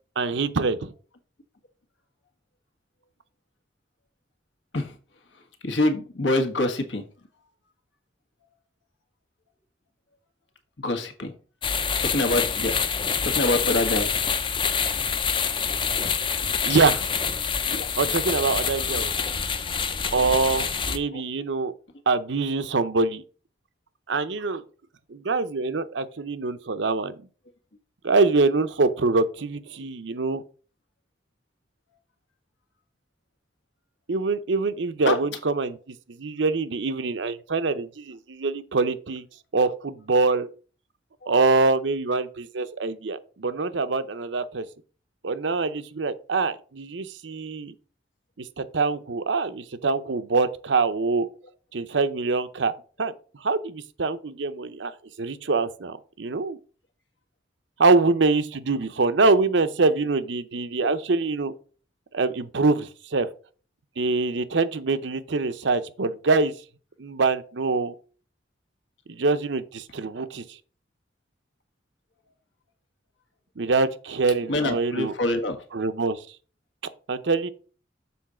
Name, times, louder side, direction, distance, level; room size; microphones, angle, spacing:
voice 1, 0.2-0.9 16.6-17.0 18.0-19.1 20.1-21.7 22.1-23.2 24.1-24.6 25.1-27.2 28.0-30.4 34.1-39.3 39.5-40.5 41.3-44.6 45.2-47.7 48.4-51.3 51.7-52.7 53.0-53.1 53.4-54.9 55.2-56.6 57.8-61.5 62.1-63.3 64.0-66.5 67.0-67.9 69.1-70.6 73.6-75.1 75.7-76.2 77.1-77.5, right 3 dB, 75° right, 0.7 m, -24 dB
voice 2, 5.6-7.0 10.8-11.3 12.0-12.7 13.2-14.2 16.7-16.8 17.6-17.9 21.1-21.2 35.0-35.2 60.8-60.9 74.5-75.6, left 2 dB, 75° left, 1.5 m, -25 dB
sound 1, 11.6-21.0, left 6 dB, 25° left, 0.5 m, -26 dB
7.1 x 4.0 x 6.1 m
head